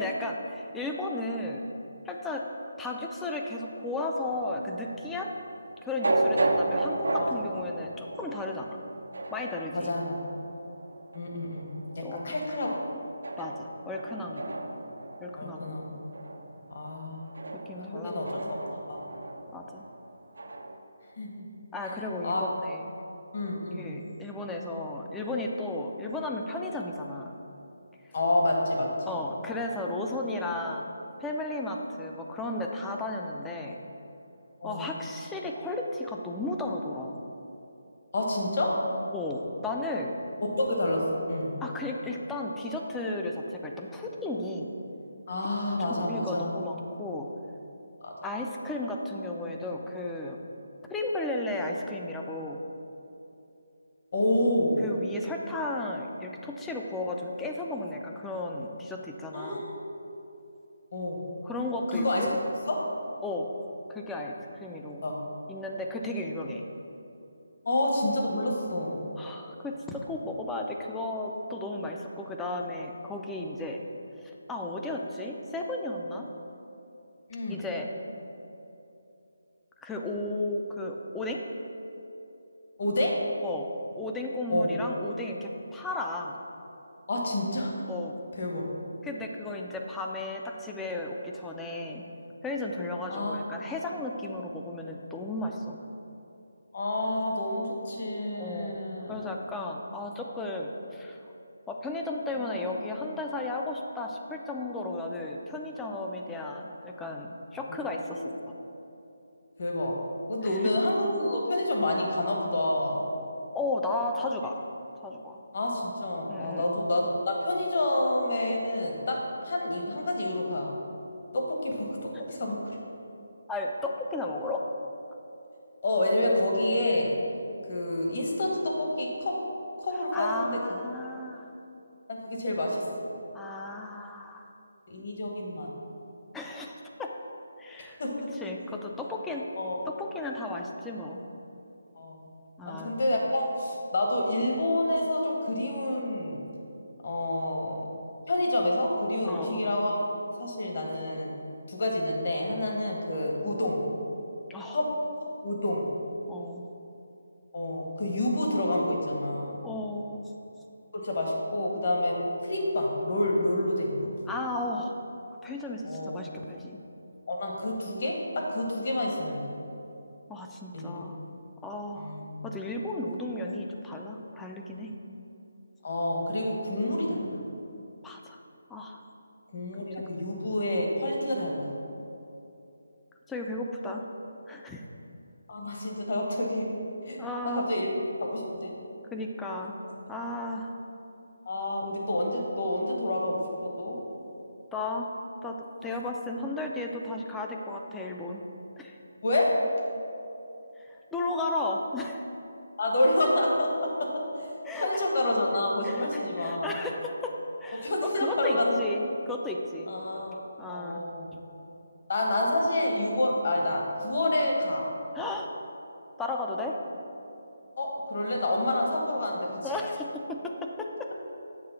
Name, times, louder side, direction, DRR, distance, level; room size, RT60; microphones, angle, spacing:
voice 1, 0.0-1.6 2.1-2.4 2.8-5.3 5.8-8.8 9.3-9.9 12.0-12.3 13.4-14.5 15.2-15.6 17.7-18.6 19.5-19.9 21.7-22.4 22.7-22.9 23.8-27.4 29.1-30.9 31.2-33.8 34.6-37.2 39.1-40.1 41.6-44.7 45.8-47.3 48.2-50.4 50.9-52.6 54.8-59.6 61.4-62.4 63.2-63.5 63.9-65.0 65.5-66.6 69.2-73.8 74.2-76.3 77.5-77.9 79.8-81.4 83.4-83.7 84.0-86.4 87.9-88.2 89.0-92.0 92.4-95.8 98.4-98.8 99.1-101.2 101.7-108.3 110.4-110.7 113.5-114.6 115.0-115.4 116.3-116.7 123.5-124.7 130.1-131.5 133.3-134.5 136.3-137.1 137.6-138.0 138.4-139.5 139.9-141.2 142.6-143.0 149.3-149.7 154.5-154.8 156.3-156.6 159.6-160.3 164.3-164.9 165.4-166.8 170.3-171.2 171.6-174.9 178.0-178.4 178.7-179.0 183.3-184.0 184.5-184.9 187.2-187.6 189.1-189.8 190.1-190.7 194.7-195.1 195.4-198.4 198.8-199.0 200.8-202.2 204.7-204.9 205.8-209.9 210.6-211.0 215.1-215.5 216.2-216.8 219.6-221.1, left 2 dB, 5° left, 1 dB, 0.3 m, -34 dB
sound 1, 4.3-20.8, right 2 dB, 85° right, 0.6 m, -33 dB
voice 2, 9.7-10.2 11.1-12.8 15.4-16.0 16.7-17.3 17.8-19.0 21.2-21.6 22.2-22.4 23.3-23.9 28.1-28.9 34.6-34.9 38.1-38.8 40.4-41.0 41.3-41.6 45.3-46.6 48.0-48.1 54.1-54.8 59.3-59.7 60.9-61.2 61.9-62.3 62.6-62.8 65.0-65.2 67.6-69.0 77.3-77.6 82.8-83.2 84.5-84.7 87.1-87.7 88.4-88.7 93.1-93.4 96.7-99.2 102.4-102.5 107.7-107.8 108.2-108.3 109.6-110.0 110.3-113.0 114.2-114.3 115.5-117.0 117.4-120.7 121.3-122.8 125.8-127.1 127.7-129.4 129.8-130.6 132.1-132.8 134.9-135.7 138.0-138.1 139.5-139.8 142.0-142.3 142.7-146.4 147.0-147.8 148.3-150.0 150.4-151.3 151.7-153.8 154.7-154.9 155.2-155.9 157.5-159.6 160.9-162.2 162.4-164.1 165.9-166.2 167.3-169.4 170.7-171.0 172.0-172.4 175.8-177.3 179.5-181.8 185.5-186.8 187.0-187.2 187.4-187.9 188.2-188.7 191.5-194.0 199.2-199.6 202.8-204.5 204.8-206.7 207.7-208.8 209.9-210.4 210.7-211.3 212.1-214.8 217.8-219.7, left 1 dB, 50° left, -1 dB, 1.1 m, -28 dB
6.8 x 3.1 x 5.7 m, 2.8 s
figure-of-eight pair, 165°, 0 cm